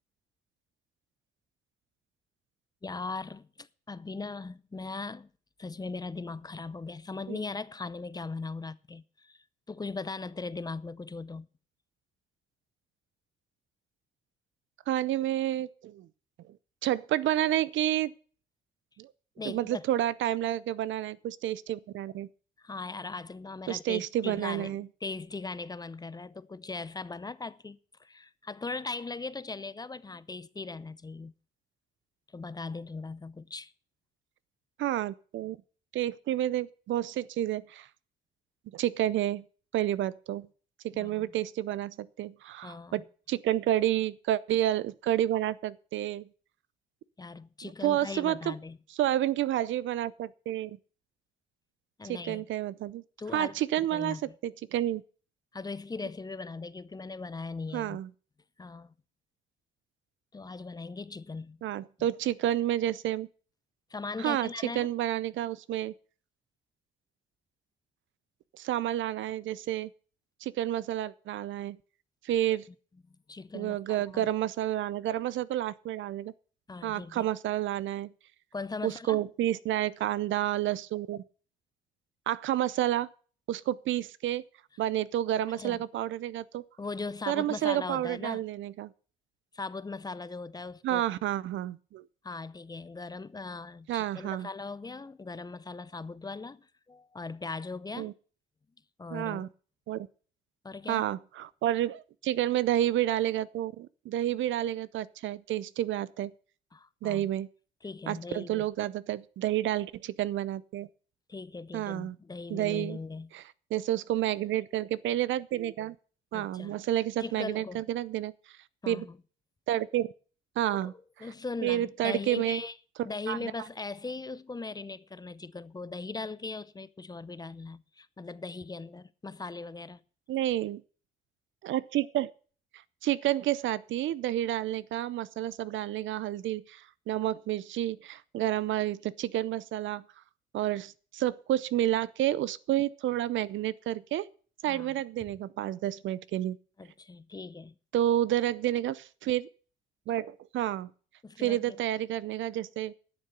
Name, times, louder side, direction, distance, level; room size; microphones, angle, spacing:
voice 1, 2.8-5.3 5.6-11.5 19.4-19.8 22.6-31.3 32.3-33.7 40.9-41.4 42.6-43.0 47.2-48.8 52.0-52.5 53.2-54.4 55.5-58.0 58.6-58.9 60.3-61.6 63.9-64.9 72.3-72.6 73.0-74.3 76.7-77.3 78.5-79.3 85.5-85.8 86.8-88.4 89.5-91.0 92.2-98.1 99.0-99.5 100.6-101.0 106.7-107.3 107.8-108.7 111.3-113.3 116.3-116.8 117.2-117.9 118.8-119.2 120.7-122.8 123.0-130.0 144.7-145.0 146.8-147.8 151.2-151.8, left 3 dB, 20° left, 0.6 m, -39 dB
voice 2, 14.9-16.1 16.8-18.1 19.0-19.1 19.4-22.3 23.7-24.9 34.8-35.6 35.9-37.9 38.7-39.4 39.7-40.5 40.8-46.3 47.6-48.5 49.0-50.8 52.1-53.0 53.3-54.2 54.4-55.0 57.7-58.1 61.6-63.3 64.2-64.5 64.8-65.9 68.6-69.9 70.4-71.8 72.2-72.7 73.5-76.3 76.8-78.1 78.8-81.2 82.3-83.1 83.5-84.4 84.8-86.6 87.3-88.9 90.8-92.1 93.9-94.5 98.0-98.1 99.1-99.5 99.9-100.1 100.9-106.3 107.0-107.5 108.1-110.9 111.7-112.2 112.5-113.0 113.3-113.4 113.7-116.0 116.3-118.3 118.9-119.1 119.7-120.1 120.6-120.9 121.6-122.6 123.3-123.5 130.3-130.8 131.6-132.3 133.0-140.0 140.5-144.3 144.6-146.6 147.9-149.5 150.1-150.9 151.4-152.9, right 13 dB, 75° right, 0.6 m, -30 dB
11.5 x 6.7 x 8.0 m
cardioid pair, 90°, 20 cm